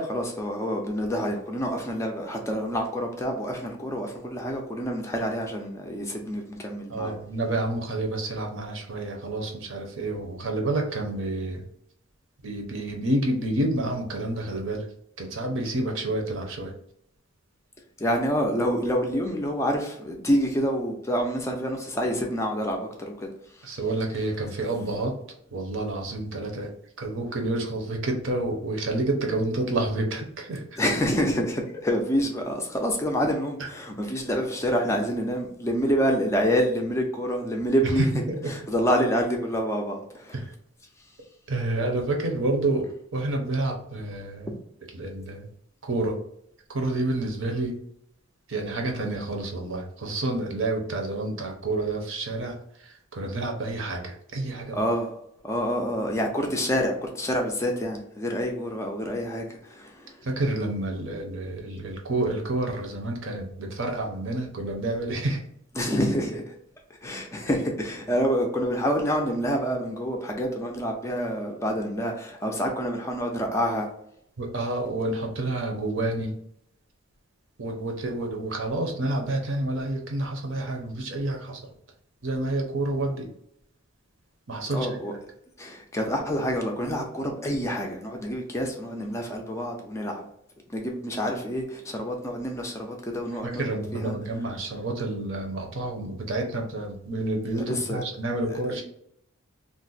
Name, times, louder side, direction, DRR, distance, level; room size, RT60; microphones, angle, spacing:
voice 1, 0.0-7.1 18.0-23.3 23.5-23.8 30.8-40.4 44.5-44.6 54.7-60.2 65.8-66.5 67.0-73.9 84.7-85.1 85.6-90.2 90.7-94.1 97.5-98.0 98.5-98.8, equal, 15° left, 1 dB, 0.4 m, -27 dB
voice 2, 6.9-11.6 12.4-14.8 15.2-16.7 23.6-25.1 25.5-26.7 27.0-30.6 37.8-38.5 40.3-40.4 41.5-42.9 43.1-44.5 44.9-45.5 45.8-46.2 46.7-47.8 48.5-54.8 60.2-65.4 74.4-76.4 77.6-81.6 82.2-83.3 84.5-85.0 93.4-98.8, right 2 dB, 65° right, 2 dB, 0.7 m, -29 dB
2.5 x 2.1 x 3.9 m, 0.72 s
head